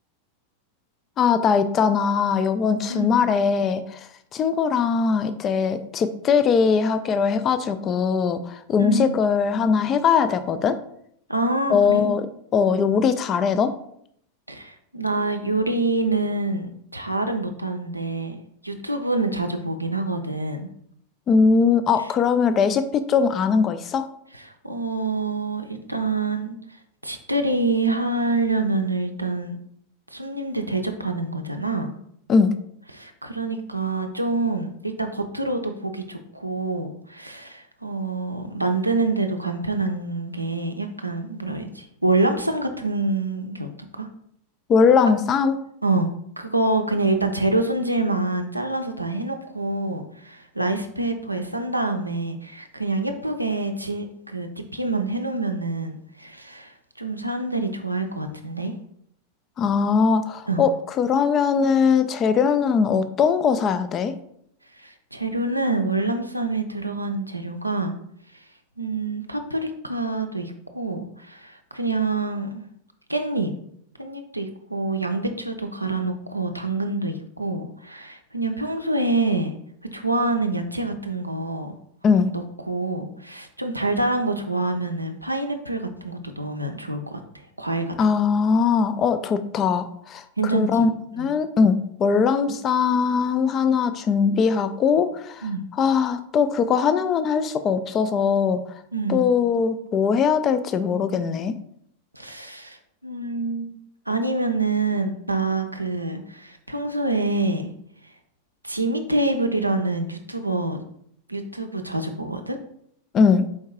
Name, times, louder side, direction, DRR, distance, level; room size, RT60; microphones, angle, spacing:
voice 1, 1.2-10.8 11.7-12.3 12.5-13.8 21.3-24.1 32.3-32.6 44.7-45.5 59.6-64.2 82.0-82.3 88.0-90.2 90.5-95.5 95.8-98.6 99.1-101.6 113.1-113.5, left 6 dB, 30° left, 11 dB, 0.3 m, -21 dB
voice 2, 2.9-3.3 8.8-9.2 11.3-12.1 14.5-18.4 18.6-20.7 24.3-26.6 27.0-29.6 30.1-31.9 32.9-44.1 45.8-58.7 60.5-60.7 64.7-68.0 68.3-68.4 68.8-72.7 73.1-73.5 74.0-79.5 79.9-81.8 82.3-87.2 87.6-87.9 90.4-90.8 91.2-91.3 95.4-95.6 98.9-99.3 102.1-103.7 104.1-107.7 108.6-110.8 111.3-112.6, right 2 dB, 85° right, 5 dB, 0.4 m, -26 dB
4.5 x 3.6 x 2.8 m, 0.69 s
figure-of-eight pair, 90°, 0 cm